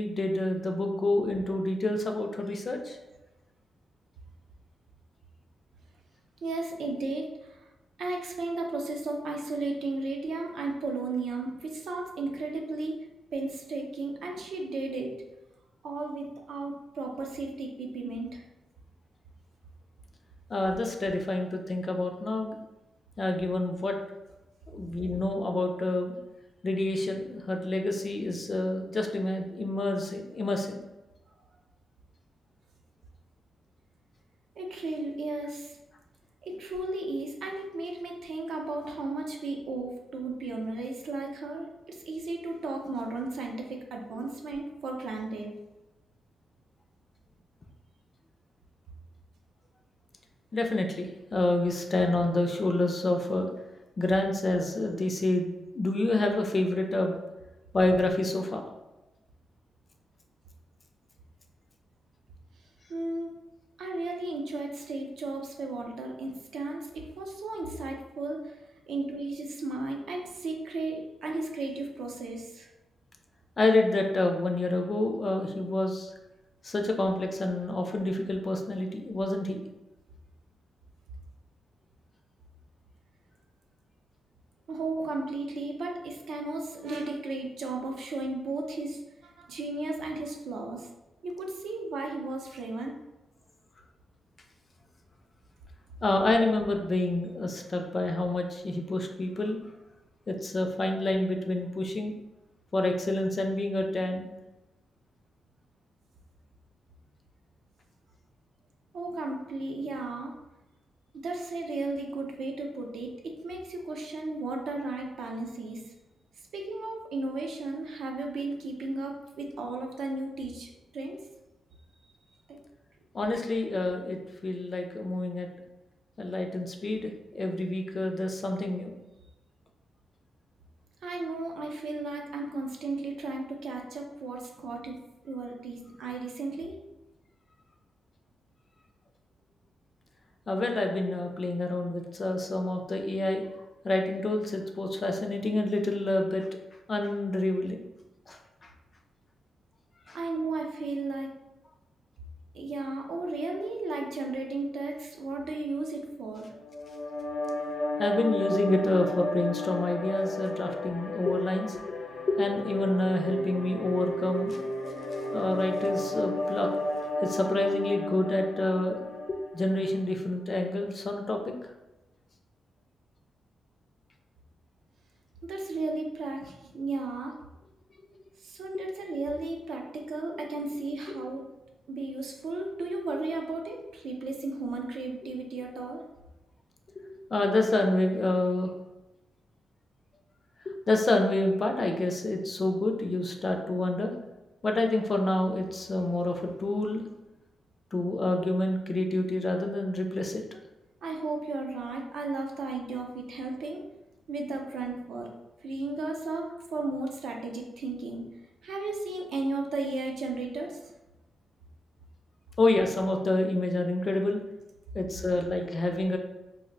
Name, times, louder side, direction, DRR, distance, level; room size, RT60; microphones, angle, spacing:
voice 1, 0.0-3.0 20.5-22.6 23.2-24.0 24.7-26.2 26.6-30.8 44.1-44.2 50.5-53.5 54.0-57.1 57.7-58.6 73.6-76.1 76.6-79.6 96.0-99.6 100.3-102.1 102.7-104.3 123.1-125.5 126.2-128.9 140.5-143.4 143.8-146.5 146.9-147.8 148.3-148.7 150.1-150.2 158.0-162.0 162.3-164.6 164.9-165.0 165.3-166.7 167.2-169.0 169.3-171.5 178.7-178.8 180.3-180.4 187.0-188.7 190.7-194.1 194.6-197.0 197.9-200.6 212.6-214.4 214.9-216.2, left 2 dB, 30° left, 3 dB, 0.3 m, -28 dB
voice 2, 6.4-7.7 8.0-13.0 13.3-15.1 15.8-18.4 34.6-35.8 36.4-45.5 62.9-63.3 63.8-68.6 68.9-72.7 84.7-90.9 91.2-93.0 108.9-110.3 111.2-115.9 116.5-120.7 120.9-121.2 131.0-136.8 150.1-151.3 152.5-156.5 175.4-177.4 178.4-181.4 181.9-186.0 201.0-203.8 204.3-205.3 205.6-208.2 208.6-210.9, right 2 dB, 75° right, 2 dB, 0.5 m, -34 dB
sound 1, 156.5-169.9, left 1 dB, 85° left, 0.6 m, -33 dB
2.5 x 2.0 x 3.9 m, 1.0 s
wide cardioid pair, 170°, 0 cm